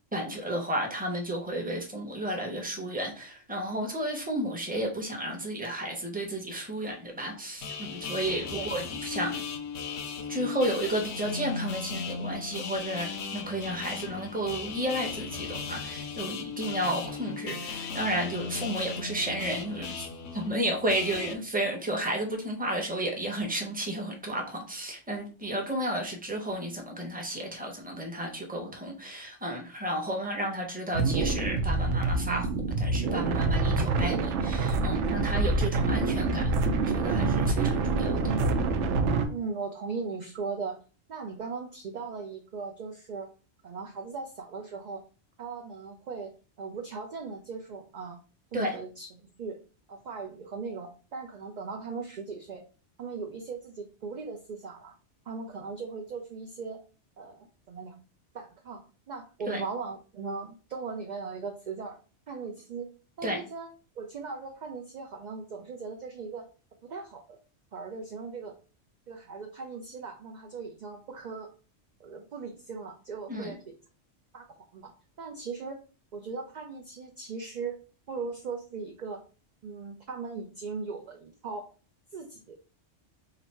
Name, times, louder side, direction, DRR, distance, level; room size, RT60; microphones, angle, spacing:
voice 1, 0.1-9.4 10.3-32.5 32.8-38.2 48.5-48.7 59.5-59.6 63.2-63.4 73.3-73.5, right 1 dB, 10° right, 2 dB, 0.8 m, -32 dB
sound 1, 7.6-21.3, left 5 dB, 70° left, 0.9 m, -37 dB
sound 2, 30.9-39.2, right 3 dB, 75° right, 0.9 m, -26 dB
voice 2, 39.3-40.8 41.1-43.3 43.6-45.1 45.4-48.2 48.5-49.1 49.4-49.6 49.9-52.6 53.0-54.9 55.3-56.8 57.2-58.0 58.3-58.8 59.1-62.0 62.3-62.9 63.2-63.7 64.0-66.5 66.8-67.4 67.7-68.5 69.1-71.5 72.0-73.8 74.3-74.5 74.7-74.9 75.2-75.8 76.1-77.8 78.1-79.2 79.6-81.7 82.1-82.6, right 4 dB, 55° right, 3 dB, 0.5 m, -38 dB
3.0 x 2.6 x 4.3 m, 0.36 s
omnidirectional pair, 1.2 m